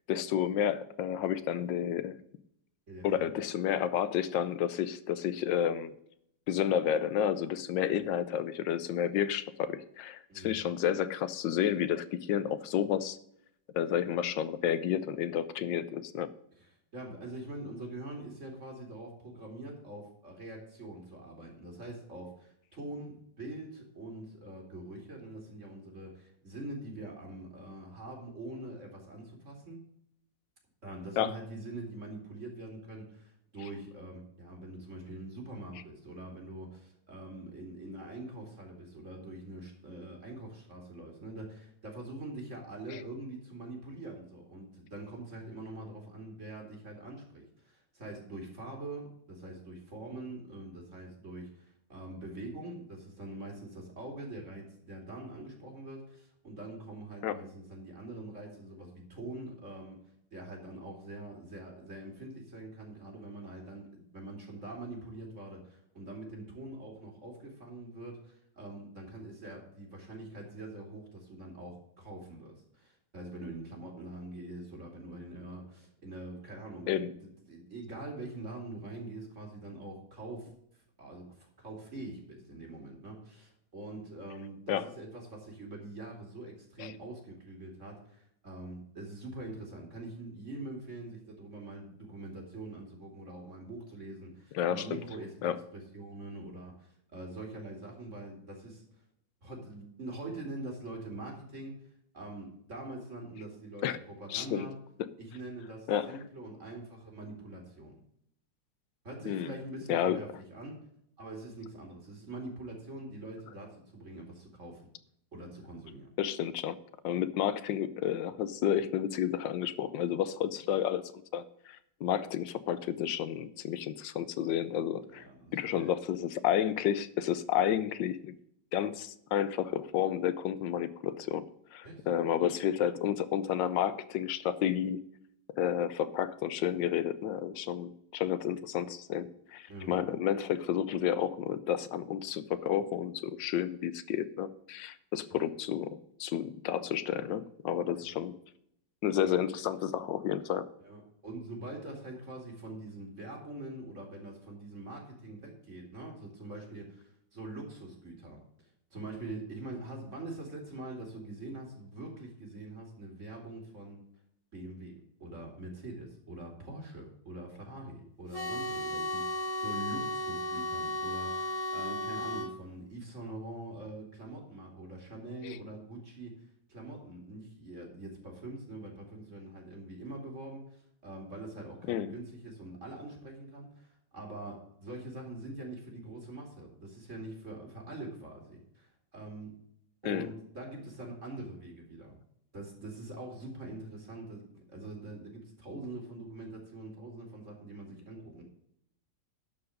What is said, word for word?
desto mehr, äh, habe ich dann de oder desto mehr erwarte ich dann, dass ich dass ich, ähm, gesünder werde, ne? Also, desto mehr Inhalt habe ich oder desto mehr Wirkstoff habe ich. Das finde ich Mhm. schon sehr, sehr krass zu sehen, wie das Gehirn auf sowas, äh, sage ich mal, schon reagiert und indoktriniert ist, ne? Ja, also ich meine, unser Gehirn ist ja quasi darauf programmiert, auf Reaktion zu arbeiten. Das heißt, auf Ton, Bild und äh, Gerüche. Ne? Das sind ja unsere Sinne, die wir am, äh, haben, ohne etwas anzufassen. Ähm, das sind halt Ja, die Sinne, die manipuliert werden können durch, ähm, ja, wenn du zum Beispiel im Supermarkt bist oder wenn du ähm, in, in einer Einkaufshalle bist oder durch eine St- äh, Einkaufsstraße läufst. Ne? Da, da versuchen dich ja alle irgendwie zu manipulieren. So. Und dann kommt es halt immer noch mal drauf an, wer dich halt anspricht. Das heißt durch Farbe, das heißt durch Formen, ähm, das heißt durch ähm, Bewegung. Das ist dann meistens das Auge, der Reiz, der dann angesprochen wird. Und dann kommen halt ja, meistens dann die anderen Reize, sowas wie Ton. Ähm, der halt dann auch sehr, sehr, sehr empfindlich sein kann, gerade wenn man halt dann, wenn man schon da manipuliert wurde und dann mit dem Ton auch noch aufgefangen wird, ähm, dann kann ist ja die Wahrscheinlichkeit sehr, sehr hoch, dass du dann auch kaufen wirst. Das heißt, wenn du in den Klamottenladen gehst oder wenn du in eine, in eine, keine Ahnung, d- eben. d- egal welchen Laden du reingehst, quasi dann auch kauf, also kauffähig bist in dem Moment, ne? Und ähm, das ist Ja. etwas, was sich über die Jahre so extrem ausgeklügelt hat. Ähm, es ist super interessant. Kann ich jedem empfehlen, sich darüber mal Dokumentationen anzugucken oder auch mal ein Buch zu lesen Ja, über stimmt. Ja. Mikroexpressionen oder äh, solcherlei Sachen, weil das ist, heute, heute nennen das Leute Marketing. Ähm, damals nannten das die Leute Propaganda. Stimmt. Ich nenne das Ja. simple und einfache Manipulation. Hört sich vielleicht ein Mhm. bisschen Ja, verwerflich an, aber es ist nichts anderes. Es ist Manipulation, die Leute dazu zu bringen, etwas zu kaufen oder zu konsumieren. das stimmt schon. Aber mit Marketing äh, hast du echt eine witzige Sache angesprochen. Also was heutzutage alles unter Marketing verpackt wird, ist schon ziemlich interessant zu sehen. Also Ja, wie das du ist schon wild. sagst, es ist eigentlich, es ist eigentlich eine ganz einfache Form der Kundenmanipulation. Richtig, Ähm, aber es wird halt unter, unter einer Marketingstrategie äh, verpackt und schön geredet. Ne? Also schon, schon ganz interessant zu sehen. Ich ja. meine, im Endeffekt versuchen sie ja auch nur das an uns zu verkaufen und so schön wie es geht, ne? Das Produkt zu, zu darzustellen. Ne? Aber das ist schon eine sehr, sehr interessante Sache auf jeden Fall. Ja. Und sobald das halt quasi von diesen Werbungen oder wenn das von diesem Marketing weggeht, ne, so zum Beispiel so Luxusgüter. Zum Beispiel, ich meine, hast, wann ist das letzte Mal, dass du gesehen hast, wirklich gesehen hast, eine Werbung von B M W oder Mercedes oder Porsche oder Ferrari oder sonst irgendwelchen so Luxusgütern oder äh, keine Ahnung, von Yves Saint Laurent äh, Klamottenmarke oder Chanel oder Gucci Klamotten, nicht je- jetzt Parfüms, ne, weil Parfüms werden halt irgendwie immer beworben, ähm, weil es halt auch Hm. günstig ist und alle ansprechen kann. Aber solche Sachen sind ja nicht für die große Masse. Das ist ja nicht für, für alle quasi. Ähm, und Hm. da gibt es dann andere Wege wieder. Das, das ist auch super interessant. Das, also da, da gibt es tausende von Dokumentationen, tausende von Sachen, die man sich angucken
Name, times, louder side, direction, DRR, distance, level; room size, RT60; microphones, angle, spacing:
voice 1, 0.1-2.2 3.0-5.9 6.5-13.2 13.7-16.3 31.2-31.3 42.9-43.0 57.2-57.4 76.9-77.1 84.7-84.9 86.8-86.9 94.5-95.0 95.4-95.6 103.8-104.0 104.3-104.7 105.9-106.1 109.3-109.5 109.9-110.2 116.2-116.8 117.0-121.0 121.3-125.2 125.5-128.4 128.7-135.0 135.6-148.4 149.0-150.7 175.4-175.6 181.9-182.1 190.0-190.3, left 10 dB, 85° left, 14 dB, 1.4 m, -31 dB
voice 2, 2.9-3.2 10.3-10.6 16.6-29.8 30.8-60.0 60.3-80.5 81.0-98.9 99.4-101.9 102.1-104.7 105.2-107.9 109.0-110.8 111.2-114.9 115.3-116.1 125.0-125.9 131.8-132.1 139.7-139.9 147.9-148.1 149.3-149.4 150.8-158.4 158.9-164.0 164.5-176.4 176.7-189.5 190.0-192.2 192.5-198.4, right 2 dB, 40° right, 0 dB, 3.1 m, -44 dB
sound 1, 168.3-172.5, left 1 dB, 15° left, 0.9 m, -34 dB
11.5 x 4.8 x 6.4 m, 0.72 s
omnidirectional pair, 1.9 m